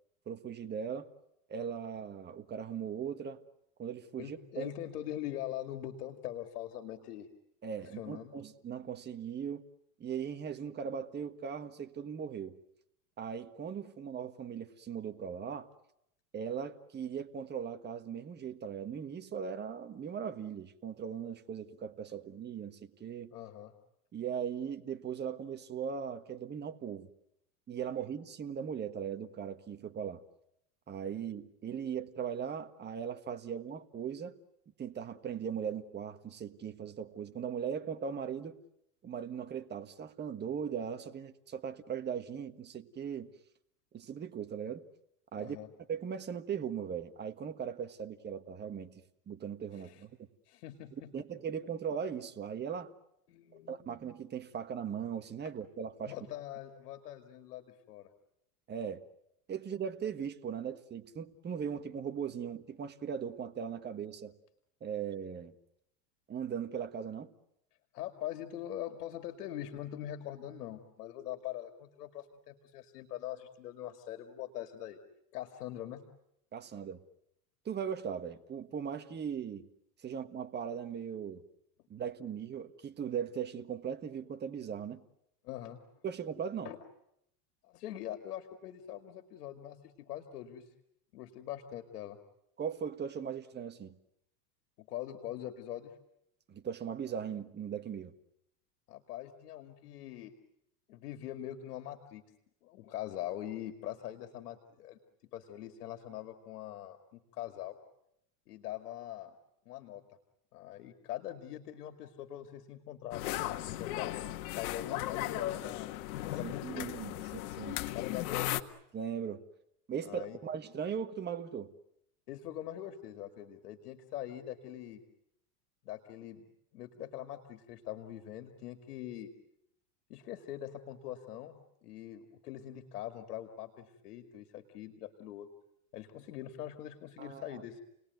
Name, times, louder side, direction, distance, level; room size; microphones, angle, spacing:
voice 1, 0.3-1.1 1.5-3.4 3.8-4.7 7.6-9.6 10.0-12.6 13.2-15.7 16.3-23.3 24.1-27.1 27.7-30.2 30.9-34.3 34.8-38.6 39.0-43.3 43.9-44.8 45.3-45.6 45.9-48.9 49.3-50.1 51.1-52.9 53.7-56.1 58.7-59.0 59.5-64.3 64.8-65.5 66.3-67.3 76.5-77.0 77.6-79.7 80.0-81.4 81.9-85.0 86.0-86.7 92.6-93.9 96.5-98.1 116.4-117.8 118.9-119.4 119.9-121.7 137.2-137.6, right 7 dB, 20° right, 1.5 m, -39 dB
voice 2, 4.2-7.3 7.8-8.3 23.3-23.7 45.4-45.7 49.7-50.0 50.5-51.1 53.3-53.9 56.1-58.1 67.9-75.0 75.3-76.0 76.7-76.8 85.4-85.8 86.6-86.8 87.6-90.7 91.1-92.2 94.8-96.0 98.9-100.3 100.9-102.2 102.6-105.0 105.3-107.8 108.5-109.3 109.7-110.0 110.5-114.3 114.5-115.9 116.3-116.9 117.2-117.3 117.9-118.5 120.0-120.4 122.3-125.0 125.8-126.5 126.7-129.3 130.1-135.5 135.9-137.8, left 12 dB, 80° left, 2.4 m, -43 dB
sound 1, 113.1-118.6, left 14 dB, 65° left, 1.8 m, -36 dB
30.0 x 20.0 x 9.3 m
supercardioid pair, 130°, 45 cm